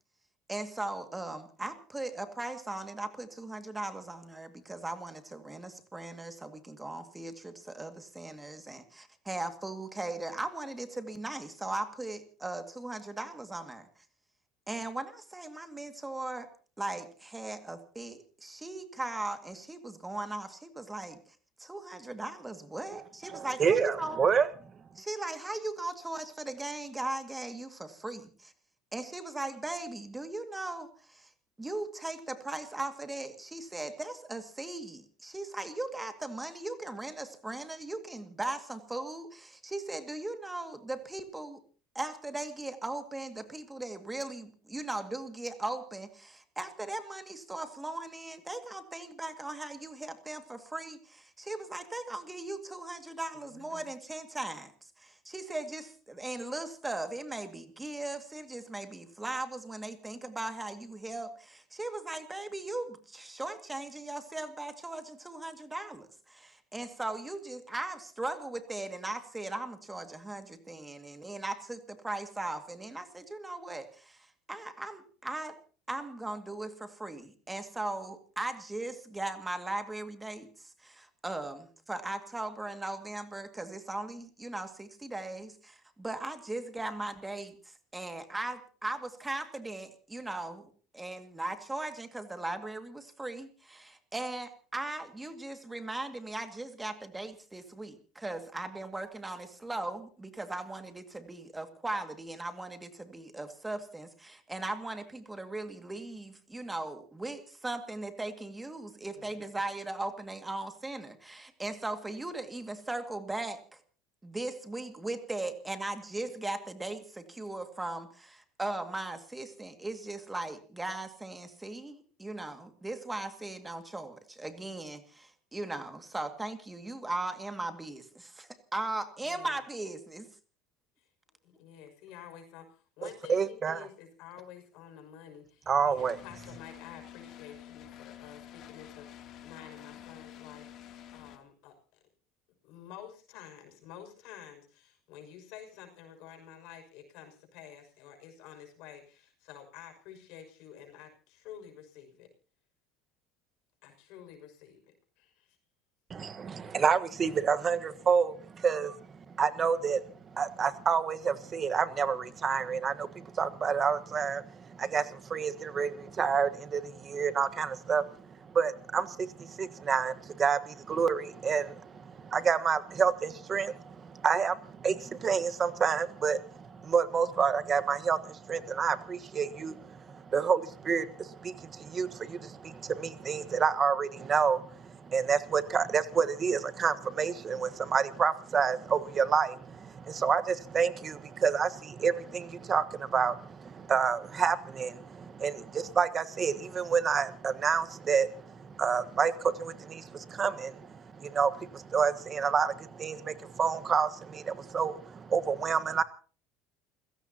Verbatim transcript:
And so um, I put a price on it. I put two hundred dollars on there because I wanted to rent a Sprinter so we can go on field trips to other centers and have food catered. I wanted it to be nice. So I put uh, two hundred dollars on there. And when I say my mentor like had a fit, she called and she was going off. She was like, two hundred dollars what? She was like, how you Yeah, gonna, what? she like, how you gonna charge for the game God gave you for free? And she was like, baby, do you know you take the price off of that? She said, that's a seed. She's like, you got the money. You can rent a Sprinter. You can buy some food. She said, do you know the people after they get open, the people that really, you know, do get open, after that money start flowing in, they gonna think back on how you helped them for free. She was like, they gonna give you two hundred dollars more than ten times. She said, just and little stuff. It may be gifts. It just may be flowers when they think about how you help. She was like, baby, you shortchanging yourself by charging two hundred dollars. And so you just, I've struggled with that. And I said, I'm going to charge a hundred then. And then I took the price off. And then I said, you know what? I, I'm, I, I'm going to do it for free. And so I just got my library dates um, for October and November because it's only, you know, sixty days. But I just got my dates and I, I was confident, you know, and not charging because the library was free. And I, you just reminded me, I just got the dates this week because I've been working on it slow because I wanted it to be of quality and I wanted it to be of substance. And I wanted people to really leave, you know, with something that they can use if they desire to open their own center. And so for you to even circle back this week with that, and I just got the date secured from uh, my assistant, it's just like God saying, see, you know, this is why I said don't charge. Again, you know, so thank you. You are in my business. All in my business. Yes, he always on. One thing he does is always on the money. Always. And Pastor Mike, I appreciate you for uh, speaking into mine and my son's life. Um, uh, most times, most times, when you say something regarding my life, it comes to pass or it's on its way. So I appreciate you and I truly receive it. I truly receive it. And I receive it a hundredfold because I know that I, I always have said I'm never retiring. I know people talk about it all the time. I got some friends getting ready to retire at the end of the year and all kind of stuff. But I'm sixty-six now, and to God be the glory. And I got my health and strength. I have aches and pains sometimes, but for the most part, I got my health and strength, and I appreciate you, the Holy Spirit, speaking to you, for you to speak to me things that I already know, and that's what that's what it is, a confirmation when somebody prophesies over your life. And so I just thank you because I see everything you're talking about uh, happening, and just like I said, even when I announced that uh, Life Coaching with Denise was coming, you know, people started saying a lot of good things, making phone calls to me that was so overwhelming. I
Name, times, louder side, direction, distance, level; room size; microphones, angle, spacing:
voice 1, 0.5-13.9 14.7-16.5 16.8-24.2 25.0-28.5 28.9-31.3 31.6-41.6 41.9-75.5 75.9-113.8 114.2-130.3, right 2 dB, 10° right, 2.1 m, -38 dB
voice 2, 23.3-24.5 133.3-133.8 135.7-136.2 156.1-159.0 159.4-160.0 160.3-206.0, right 6 dB, 30° right, 1.4 m, -29 dB
voice 3, 53.4-53.9 109.1-109.5 129.2-129.6 131.0-131.1 131.4-141.8 142.6-152.3 153.8-155.6, left 9 dB, 70° left, 6.2 m, -50 dB
Garage Door, 136.0-141.4, left 10 dB, 50° left, 2.8 m, -49 dB
29.0 x 16.5 x 2.9 m
cardioid pair, 135°, 0 cm